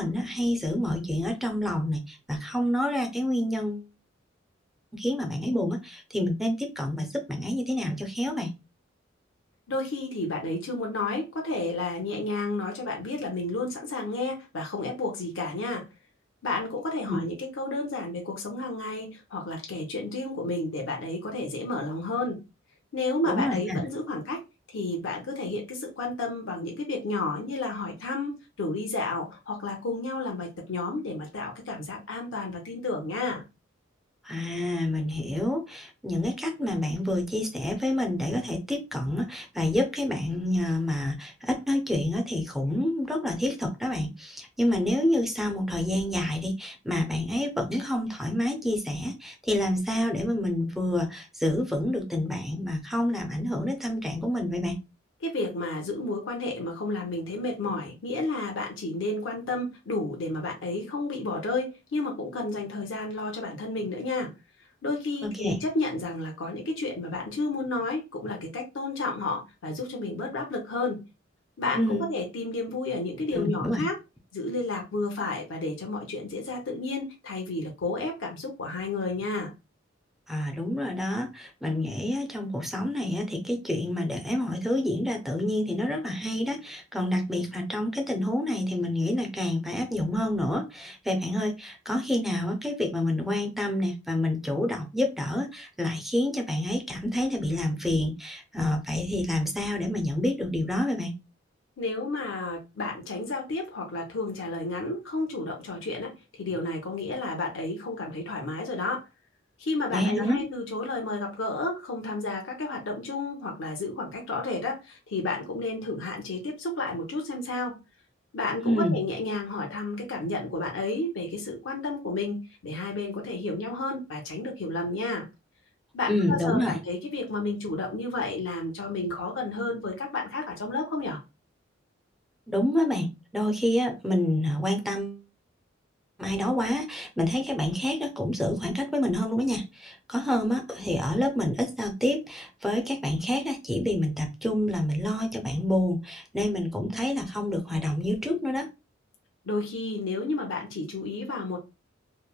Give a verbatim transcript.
Mình á hay giữ mọi chuyện ở trong lòng này và không nói ra cái nguyên nhân khiến mà bạn ấy buồn á, thì mình nên tiếp cận và giúp bạn ấy như thế nào cho khéo bạn? Đôi khi thì bạn ấy chưa muốn nói, có thể là nhẹ nhàng nói cho bạn biết là mình luôn sẵn sàng nghe và không ép buộc gì cả nha. Bạn cũng có thể hỏi Ừm, những cái câu đơn giản về cuộc sống hàng ngày hoặc là kể chuyện riêng của mình để bạn ấy có thể dễ mở lòng hơn. Nếu mà đúng bạn rồi ấy ha. vẫn giữ khoảng cách thì bạn cứ thể hiện cái sự quan tâm bằng những cái việc nhỏ như là hỏi thăm, rủ đi dạo hoặc là cùng nhau làm bài tập nhóm để mà tạo cái cảm giác an toàn và tin tưởng nha. À, mình hiểu. Những cái cách mà bạn vừa chia sẻ với mình để có thể tiếp cận á, và giúp cái bạn, ờ, mà ít nói chuyện á, thì cũng rất là thiết thực đó bạn. Nhưng mà nếu như sau một thời gian dài đi, mà bạn ấy vẫn không thoải mái chia sẻ, thì làm sao để mà mình vừa giữ vững được tình bạn mà không làm ảnh hưởng đến tâm trạng của mình vậy bạn? Cái việc mà giữ mối quan hệ mà không làm mình thấy mệt mỏi, nghĩa là bạn chỉ nên quan tâm đủ để mà bạn ấy không bị bỏ rơi, nhưng mà cũng cần dành thời gian lo cho bản thân mình nữa nha. Đôi khi thì OK. chấp nhận rằng là có những cái chuyện mà bạn chưa muốn nói cũng là cái cách tôn trọng họ và giúp cho mình bớt áp lực hơn. Bạn cũng có Ừm, thể tìm niềm vui ở những cái điều mình nhỏ hiểu rồi. khác, giữ liên lạc vừa phải và để cho mọi chuyện diễn ra tự nhiên thay vì là cố ép cảm xúc của hai người nha. À, đúng rồi đó. Mình nghĩ á, trong cuộc sống này á, thì cái chuyện mà để mọi thứ diễn ra tự nhiên thì nó rất là hay đó. Còn đặc biệt là trong cái tình huống này thì mình nghĩ là càng phải áp dụng hơn nữa. Vậy bạn ơi, có khi nào á, cái việc mà mình quan tâm nè và mình chủ động giúp đỡ á, lại khiến cho bạn ấy cảm thấy là bị làm phiền? Ờ, vậy thì làm sao để mà nhận biết được điều đó vậy bạn? Nếu mà bạn tránh giao tiếp hoặc là thường trả lời ngắn, không chủ động trò chuyện ấy, thì điều này có nghĩa là bạn ấy không cảm thấy thoải mái rồi đó. Khi mà Vậy bạn ấy hả? hay từ chối lời mời gặp gỡ, không tham gia các cái hoạt động chung hoặc là giữ khoảng cách rõ rệt á, thì bạn cũng nên thử hạn chế tiếp xúc lại một chút xem sao. Bạn cũng có thể Ừm. nhẹ nhàng hỏi thăm cái cảm nhận của bạn ấy về cái sự quan tâm của mình để hai bên có thể hiểu nhau hơn và tránh được hiểu lầm nha. Bạn có bao Ừm, đúng giờ rồi. cảm thấy cái việc mà mình chủ động như vậy làm cho mình khó gần hơn với các bạn khác ở trong lớp không nhỉ? Đúng á bạn. Đôi khi á, mình, à, quan tâm ai đó quá, mình thấy các bạn khác á cũng giữ khoảng cách với mình hơn luôn đó nha. Có hôm á thì ở lớp mình ít giao tiếp với các bạn khác á, chỉ vì mình tập trung là mình lo cho bạn buồn, nên mình cũng thấy là không được hòa đồng như trước nữa đó. Đôi khi nếu như mà bạn chỉ chú ý vào một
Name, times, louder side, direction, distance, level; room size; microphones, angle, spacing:
voice 1, 0.0-3.9 4.9-8.5 17.0-17.2 23.2-23.8 34.2-54.7 65.2-65.6 71.7-72.1 73.3-73.8 80.3-101.1 109.9-110.5 118.6-119.0 126.1-126.8 132.5-133.1 133.3-135.2 136.2-148.7, left 1 dB, ahead, 0.5 m, -28 dB
voice 2, 9.7-15.8 16.4-22.4 22.9-24.4 24.7-33.4 55.2-64.3 64.8-71.0 71.6-74.0 74.3-79.5 101.8-109.0 109.6-117.8 118.3-125.3 125.9-131.2 149.4-151.6, left 2 dB, 80° left, 0.6 m, -31 dB
3.0 x 2.1 x 2.3 m
head